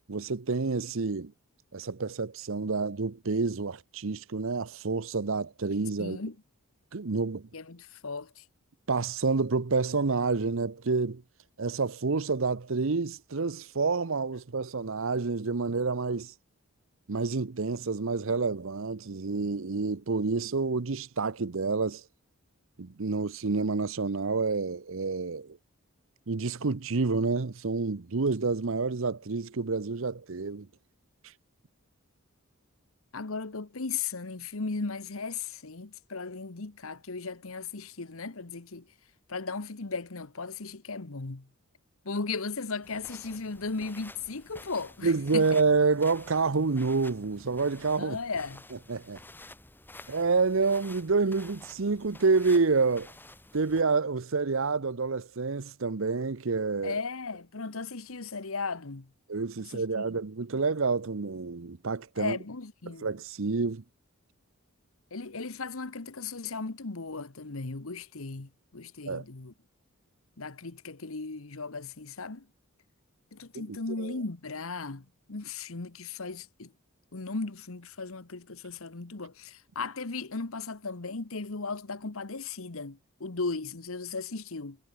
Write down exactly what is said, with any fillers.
você tem esse, essa percepção da, do peso artístico, né? A força da atriz ali Sim, no, e é muito forte. passando para o personagem, né? Porque essa força da atriz transforma os personagens de maneira mais, mais intensas, mais relevantes, e, e por isso o destaque delas no cinema nacional é, é indiscutível, né? São duas das maiores atrizes que o Brasil já teve. Agora eu tô pensando em filmes mais recentes para lhe indicar que eu já tenho assistido, né? Para dizer que, para dar um feedback, não, pode assistir que é bom. Porque você só quer assistir filme dois mil e vinte e cinco, pô? Pois é, igual carro novo, só vai de carro. Olha, É, não, de dois mil e vinte e cinco teve, ó, teve a- o seriado Adolescência também, que é é, pronto, eu assisti o seriado. esse seriado é Assisti. muito legal também, É, impactante, bonzinho. reflexivo. Ele, ele faz uma crítica social muito boa também. Eu gostei. Gostei É, do, da crítica que ele joga assim, sabe? Eu tô tentando lembrar um filme que faz. O nome do filme que faz uma crítica social muito boa. Ah, teve. Ano passado também teve o Alto da Compadecida. O dois. Não sei se você assistiu.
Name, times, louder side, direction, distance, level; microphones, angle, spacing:
voice 1, 0.1-1.3 1.7-6.2 6.9-7.5 8.9-11.2 11.6-16.3 17.1-22.0 22.8-25.6 26.3-30.7 45.0-48.2 48.9-49.2 50.1-53.1 53.5-57.0 59.3-62.4 63.0-63.8 69.1-69.2 73.5-74.2, right 4 dB, 60° right, 0.7 m, -28 dB
voice 2, 6.0-6.4 7.5-8.4 33.1-38.9 39.3-41.5 42.0-45.4 48.0-48.6 56.8-59.1 59.7-60.2 62.2-63.1 65.1-69.5 70.4-72.5 73.3-76.7 77.1-84.8, left 4 dB, 70° left, 1.2 m, -36 dB
sound 1, 42.8-53.8, left 2 dB, 10° left, 3.5 m, -51 dB
head